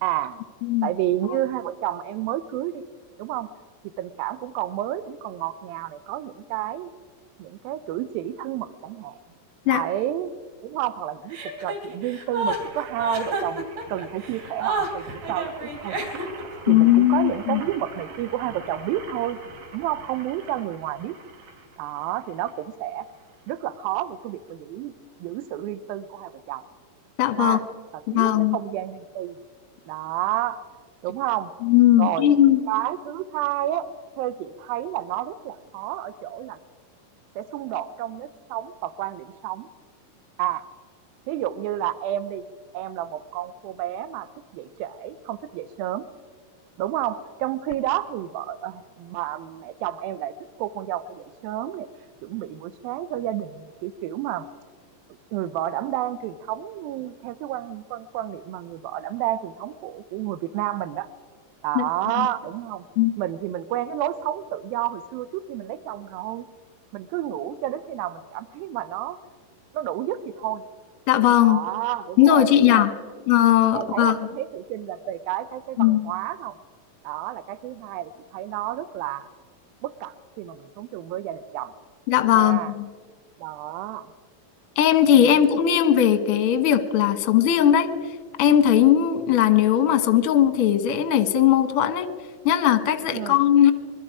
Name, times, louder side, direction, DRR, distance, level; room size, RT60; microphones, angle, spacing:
voice 1, 0.0-0.4 0.8-2.8 3.2-3.5 4.0-6.9 7.4-9.2 9.7-10.3 10.6-13.6 13.9-16.0 16.7-19.4 19.7-21.2 21.8-23.1 23.5-26.6 27.4-27.7 27.9-29.4 29.9-30.6 31.0-31.5 32.0-32.3 32.7-33.9 34.2-36.6 37.4-39.7 40.4-40.6 41.3-42.4 42.7-44.3 44.5-46.1 46.8-50.3 50.6-51.9 52.2-54.5 55.3-61.1 61.6-62.8 63.2-66.5 66.9-69.2 69.7-70.6 71.4-72.9 73.7-76.6 77.0-79.3 79.8-81.7 82.3-82.7 83.4-84.1 85.2-85.3 93.1-93.4, right 13 dB, 80° right, 13 dB, 2.5 m, -30 dB
Chuckle chortle, 11.3-16.5, right 3 dB, 45° right, 4.4 m, -29 dB
sound 1, 12.5-23.6 24.2-24.3 24.5-24.6, right 3 dB, 65° right, 3.7 m, -43 dB
voice 2, 16.7-17.6 27.2-27.6 28.1-28.6 31.6-32.6 61.7-61.9 62.2-62.3 63.0-63.1 71.1-71.6 72.2-72.9 73.3-74.2 75.8-76.0 82.1-82.6 84.8-87.9 88.4-92.1 92.4-93.7, left 11 dB, 65° left, 9 dB, 1.5 m, -18 dB
25.5 x 22.5 x 4.9 m, 1.5 s
omnidirectional pair, 4.3 m